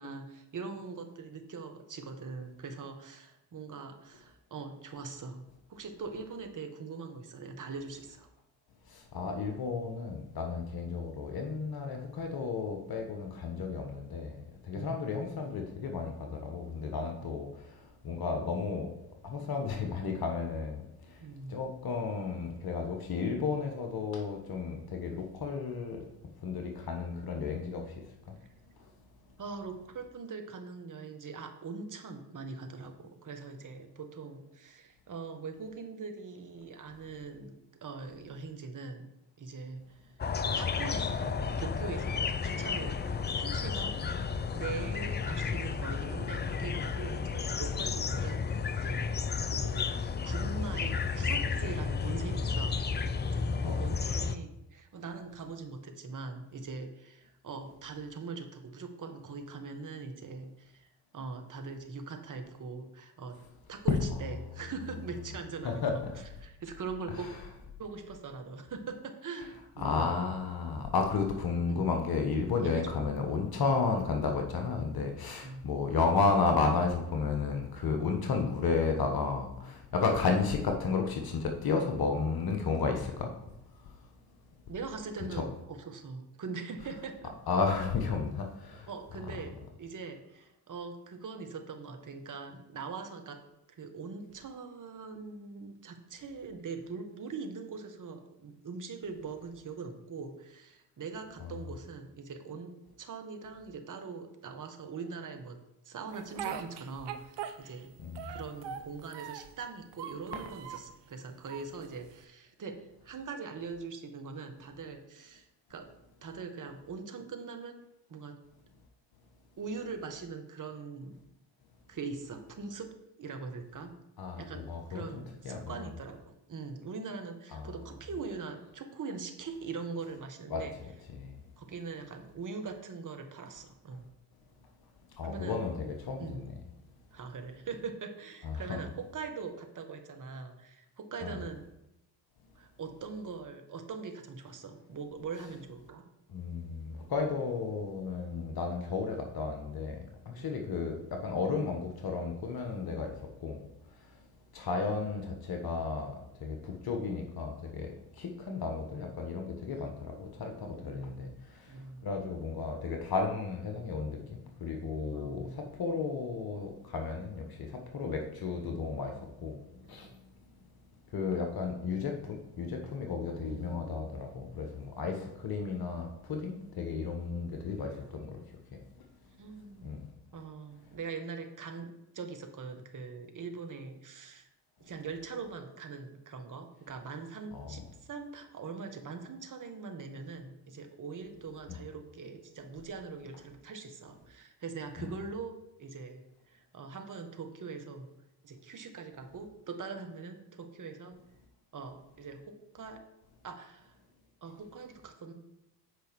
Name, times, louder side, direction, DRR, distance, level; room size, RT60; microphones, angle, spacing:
voice 1, 0.0-5.4 5.7-8.3 14.7-15.0 17.2-17.3 21.2-21.6 29.4-37.5 37.8-39.1 39.4-40.1 40.4-44.1 44.5-48.5 48.8-49.1 49.4-60.9 61.1-63.4 63.7-65.8 66.4-67.3 67.8-70.2 71.7-71.9 72.4-72.9 75.4-75.7 84.7-87.3 88.9-93.4 93.8-102.7 103.0-105.6 105.8-107.9 108.3-115.9 116.2-117.8 118.1-118.4 119.6-121.1 121.9-122.9 123.2-123.9 124.4-130.7 131.6-134.1 135.2-135.6 136.2-136.5 137.1-141.6 142.5-146.0 150.3-150.5 159.8-159.9 160.7-161.4 161.7-162.1 165.0-165.6 169.8-170.1 173.3-174.0 177.8-178.1 179.4-179.9 180.3-184.5 184.8-198.1 198.4-201.2 201.7-203.0 203.4-203.9 204.4-205.3, right 4 dB, 40° right, 6 dB, 1.5 m, -42 dB
voice 2, 8.9-18.9 19.2-21.2 21.5-26.1 26.4-27.9 43.7-43.8 53.6-53.9 65.6-66.1 67.1-67.3 69.8-83.3 83.8-84.0 85.3-85.4 87.5-88.9 89.3-89.4 101.4-101.5 108.0-108.2 124.2-125.8 127.5-127.7 130.5-130.6 131.1-131.3 135.2-136.5 138.4-138.8 141.2-141.4 146.3-153.1 153.4-153.6 154.5-169.6 169.9-170.2 171.1-178.4 179.8-180.0 187.5-187.8 195.0-195.1, left 4 dB, 45° left, 4 dB, 1.3 m, -33 dB
sound 1, 40.2-54.3, left 5 dB, 20° left, 0.6 m, -32 dB
Speech, 106.1-107.9 108.2-109.6 109.9-110.9 111.5-112.2, right 8 dB, 55° right, 0.9 m, -41 dB
8.3 x 5.1 x 4.7 m, 0.89 s
hypercardioid pair, 60°, 50 cm